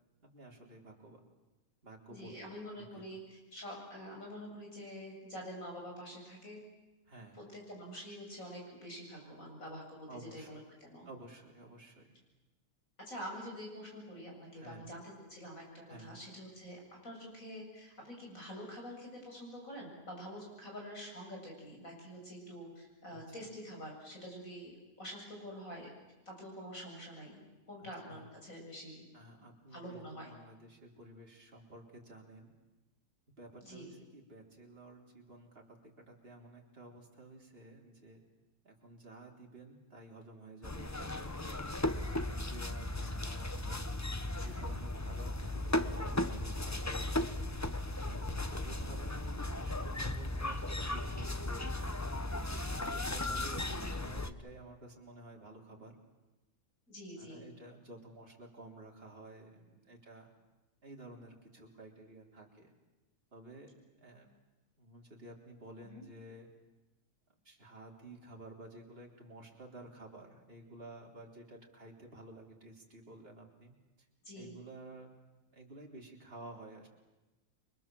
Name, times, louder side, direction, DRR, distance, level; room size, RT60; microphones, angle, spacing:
voice 1, 0.2-1.3 1.8-3.0 7.1-7.4 10.1-10.6 11.0-12.2 14.5-14.9 15.8-16.2 23.1-23.5 28.0-28.2 29.1-32.5 33.4-38.2 38.6-44.0 44.4-47.5 48.0-51.7 52.3-55.9 57.2-60.3 60.8-62.7 63.3-63.7 64.0-64.3 64.8-66.5 67.3-73.7 74.0-74.1 74.3-75.1 75.5-76.9, right 2 dB, 40° right, 0 dB, 3.8 m, -52 dB
voice 2, 2.1-3.2 3.5-6.6 7.3-11.1 13.1-16.8 17.0-25.9 26.3-29.0 29.7-30.3 33.6-33.9 43.0-43.1 44.4-44.6 56.9-57.4 65.8-66.0 74.2-74.6, equal, 60° left, 0 dB, 8.1 m, -47 dB
sound 1, 40.6-54.3, left 1 dB, 15° left, 0.7 m, -36 dB
28.5 x 23.5 x 7.7 m, 1.1 s
omnidirectional pair, 1.6 m